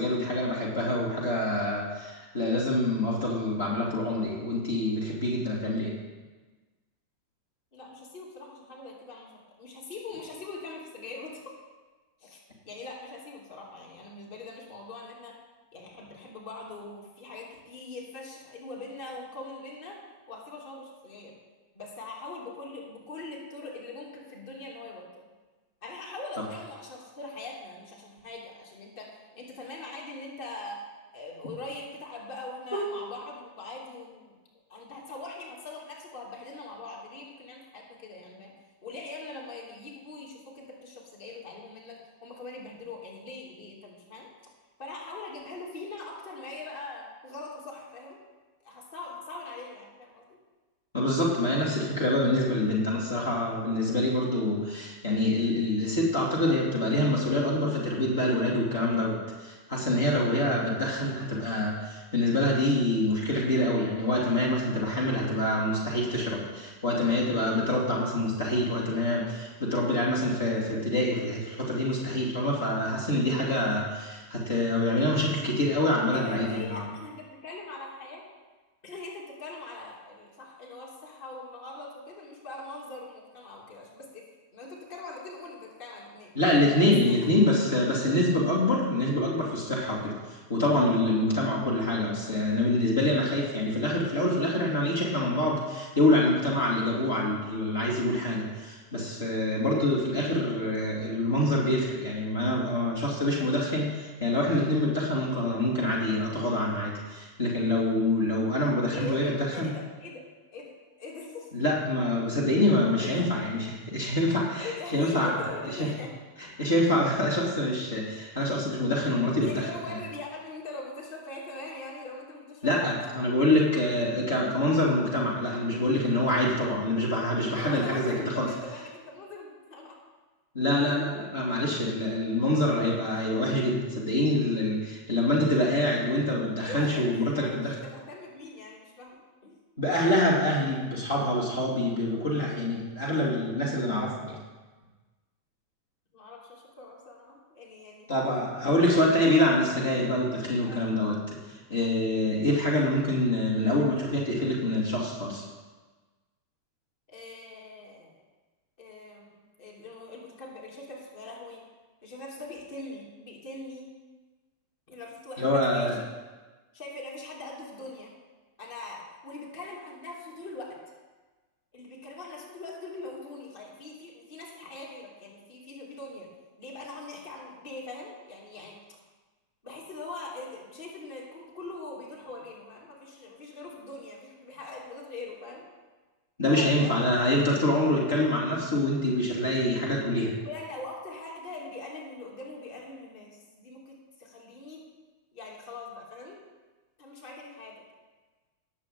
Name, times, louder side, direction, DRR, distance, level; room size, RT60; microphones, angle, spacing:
voice 1, 0.0-5.9 32.7-32.8 50.9-76.8 86.3-109.7 111.5-115.9 116.6-120.0 122.6-128.5 130.5-137.8 139.8-144.4 148.1-155.5 165.4-166.0 186.4-190.3, left 1 dB, 70° left, -3 dB, 2.7 m, -26 dB
voice 2, 7.7-11.6 12.2-12.4 12.6-15.4 15.7-20.0 20.3-21.4 21.7-25.3 25.8-30.8 31.1-34.3 34.7-38.5 38.8-44.3 44.8-48.2 48.6-50.2 76.1-78.2 78.8-84.2 84.5-86.3 86.8-87.3 108.9-110.2 110.5-111.5 113.0-113.3 114.6-116.1 119.4-123.1 127.5-130.0 136.6-139.6 146.1-148.1 148.5-148.7 150.6-150.9 157.1-158.2 158.8-161.6 162.0-163.9 164.9-165.9 166.7-168.1 168.6-170.8 171.7-176.3 176.6-178.8 179.6-185.6 186.4-187.0 190.4-194.8 195.3-196.4 197.0-197.8, left 3 dB, 50° left, -2 dB, 2.9 m, -42 dB
19.5 x 7.3 x 3.8 m, 1.3 s
figure-of-eight pair, 90°, 0 cm